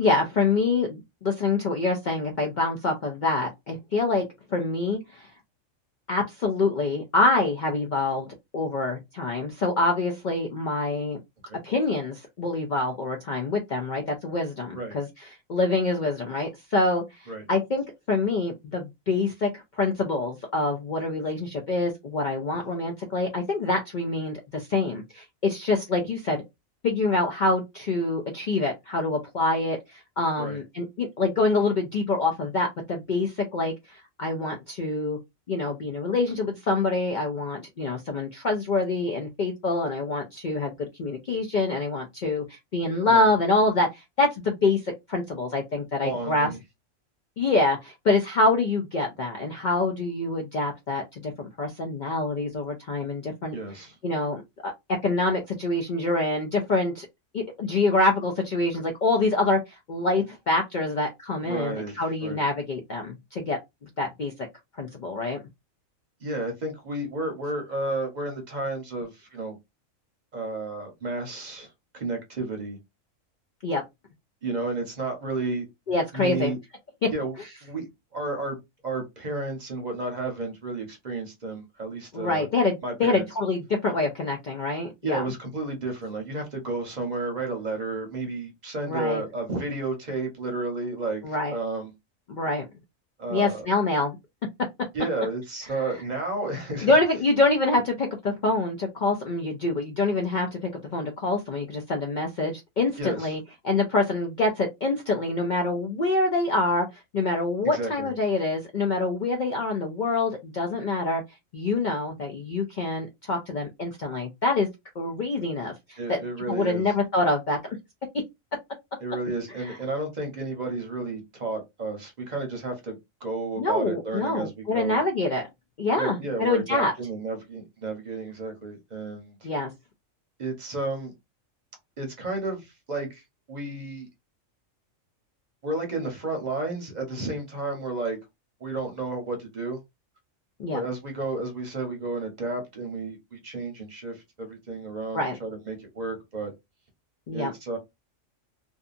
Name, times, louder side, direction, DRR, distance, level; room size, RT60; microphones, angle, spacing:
voice 1, 0.0-4.3 4.5-5.3 6.1-11.2 11.6-26.4 26.8-35.2 35.5-46.5 47.4-53.6 54.0-54.7 55.0-57.1 57.3-64.3 64.8-65.4 73.6-73.8 75.9-76.5 77.0-77.1 82.1-85.3 88.8-89.2 91.2-91.6 92.3-92.6 93.3-94.2 96.8-111.2 111.5-114.7 115.0-116.2 116.5-117.6 119.6-119.8 123.6-125.4 125.8-126.9 129.4-129.7 140.6-140.8 145.1-145.4 147.3-147.5, left 3 dB, 85° left, 2 dB, 0.4 m, -26 dB
voice 2, 46.0-46.6 53.5-53.9 61.4-62.4 66.2-69.6 70.3-71.7 71.9-72.8 74.4-75.7 76.1-76.6 77.1-77.3 77.6-77.9 78.1-78.6 78.8-82.5 82.8-83.3 85.0-91.9 93.2-93.6 94.9-96.9 103.0-103.3 107.7-108.1 116.0-116.9 119.0-125.0 126.0-129.5 130.4-131.1 132.0-133.2 133.5-134.1 135.6-138.2 138.6-139.8 140.7-146.5 147.3-147.8, right 2 dB, 40° right, 3 dB, 0.7 m, -32 dB
2.7 x 2.3 x 2.4 m, 0.20 s
omnidirectional pair, 1.4 m